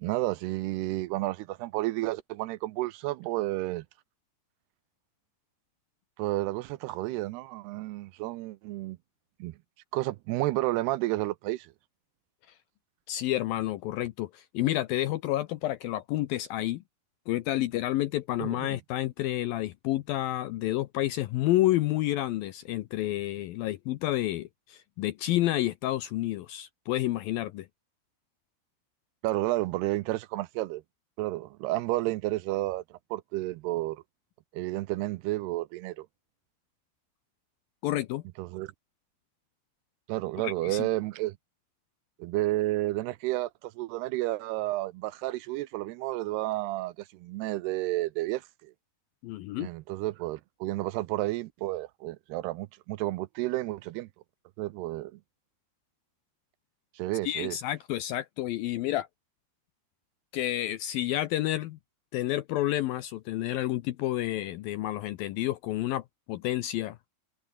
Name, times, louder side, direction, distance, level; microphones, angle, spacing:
voice 1, 0.0-3.9 6.2-9.0 9.4-9.6 9.9-11.7 18.4-18.8 29.2-30.8 31.2-34.0 34.5-36.1 38.4-38.7 40.1-41.4 42.2-48.7 49.6-54.1 54.6-55.2 57.0-57.6, right 18 dB, 80° right, 2.6 m, -31 dB
voice 2, 13.1-16.8 17.3-27.7 37.8-38.2 40.4-40.9 49.2-49.7 57.2-59.1 60.3-61.8 62.1-67.0, left 15 dB, 80° left, 2.2 m, -30 dB
omnidirectional pair, 5.0 m